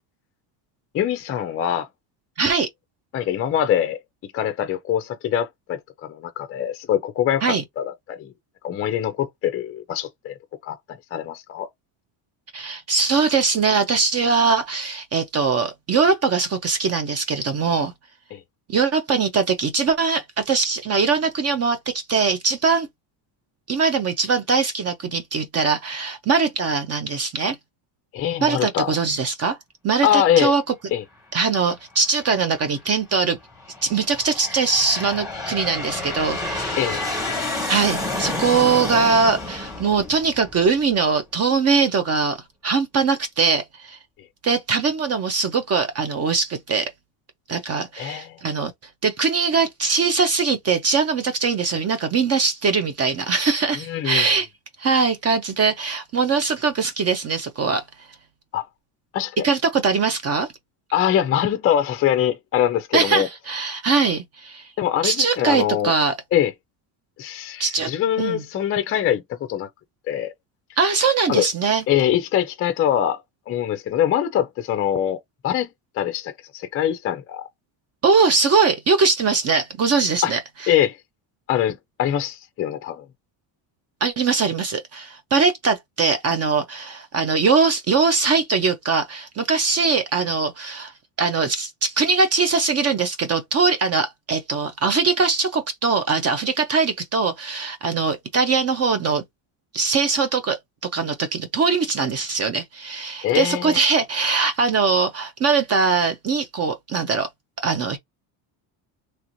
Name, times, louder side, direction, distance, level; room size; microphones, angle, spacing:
voice 1, 0.9-1.9 3.1-4.0 4.3-8.3 8.6-10.4 10.6-11.7 18.3-18.4 28.1-28.9 30.0-30.5 30.9-31.0 36.8-37.0 48.0-48.4 53.9-54.2 58.5-58.7 59.1-59.4 60.9-63.3 64.8-65.9 66.3-66.5 67.2-69.7 70.1-70.3 71.3-71.5 71.9-75.7 76.0-77.5 80.2-80.3 80.7-81.0 81.5-83.0 103.2-103.8, left 10 dB, 30° left, 0.4 m, -23 dB
voice 2, 2.4-2.7 7.4-7.6 12.5-17.9 18.7-22.9 23.7-27.6 28.4-29.6 29.8-30.6 31.3-33.4 33.8-36.9 37.7-44.0 44.4-46.9 47.5-48.7 49.0-54.5 54.8-58.1 59.4-60.5 62.9-64.7 65.0-66.1 67.6-67.9 68.2-68.4 70.8-71.8 78.0-80.7 84.0-99.2 99.7-107.3 107.6-108.0, right 5 dB, 35° right, 0.4 m, -21 dB
Aircraft, 32.1-32.7 33.4-40.9, left 2 dB, 5° right, 1.4 m, -30 dB
3.1 x 2.8 x 2.5 m
cardioid pair, 135°, 48 cm